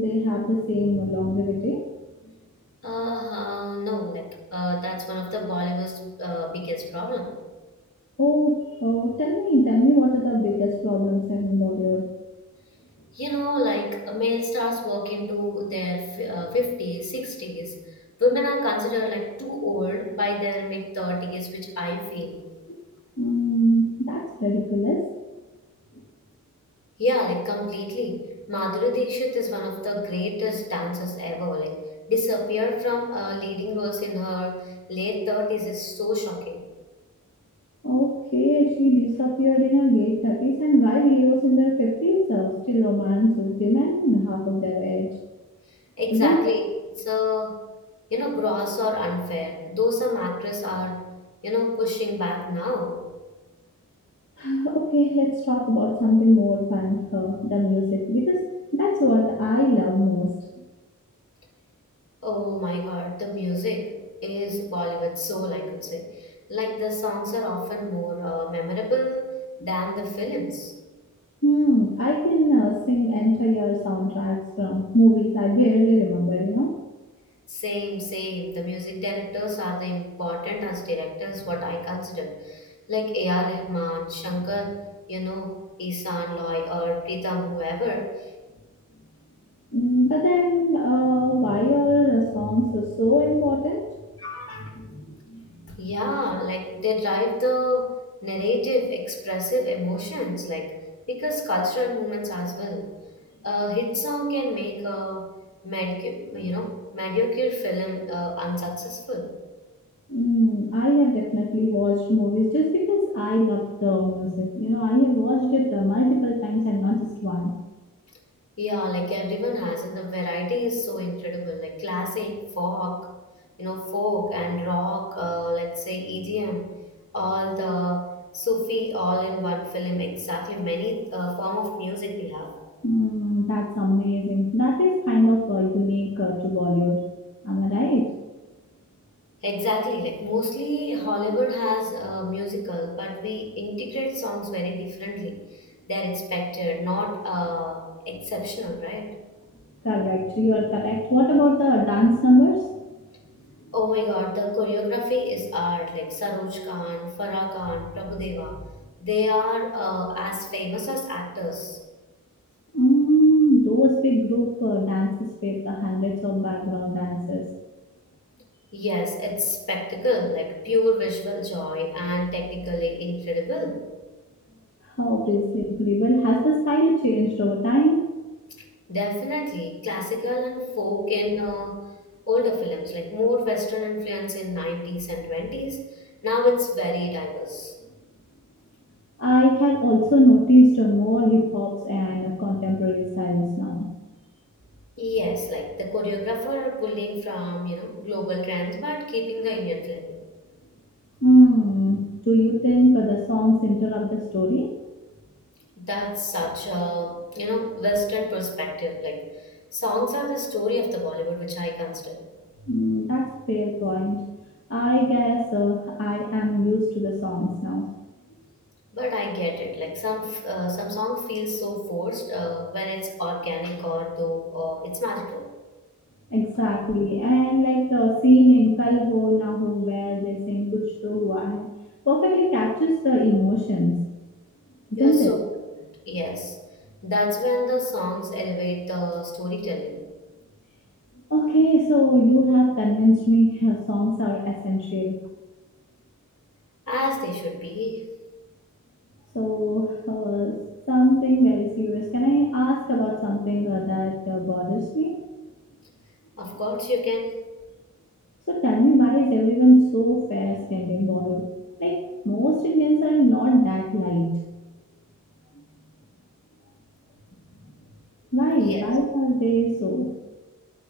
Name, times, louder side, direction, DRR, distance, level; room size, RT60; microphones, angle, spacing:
voice 1, 0.0-1.8 8.2-12.1 23.2-25.0 37.8-45.1 46.1-46.4 54.4-60.3 71.4-76.8 89.7-93.8 94.8-95.6 110.1-117.5 132.8-137.0 137.4-138.1 149.8-152.6 162.7-167.4 175.0-178.1 189.2-193.9 201.2-204.7 212.7-214.2 214.7-217.9 226.3-231.7 232.1-234.0 235.0-235.3 241.3-245.1 249.3-250.6 250.9-255.2 258.5-261.5 261.8-264.4 268.3-270.1, equal, 55° left, -1 dB, 2.1 m, -21 dB
voice 2, 2.8-7.3 13.1-17.8 18.2-22.4 27.0-36.6 46.0-46.6 47.0-47.6 48.1-51.1 51.4-53.1 62.2-70.7 77.5-84.8 85.1-88.1 94.2-94.7 95.7-100.7 101.1-102.9 103.4-105.3 105.6-109.3 118.6-123.1 123.6-126.7 127.1-132.6 139.4-145.4 145.9-149.1 153.7-158.6 159.0-161.8 168.7-173.8 175.4-175.5 178.9-181.9 182.3-185.8 186.2-187.7 195.0-200.2 205.8-212.2 218.9-225.5 235.0-235.4 235.8-236.5 237.0-240.0 246.9-248.1 256.4-257.3 268.6-268.8, left 1 dB, 75° left, 2 dB, 4.8 m, -27 dB
23.0 x 8.9 x 6.4 m, 1.2 s
head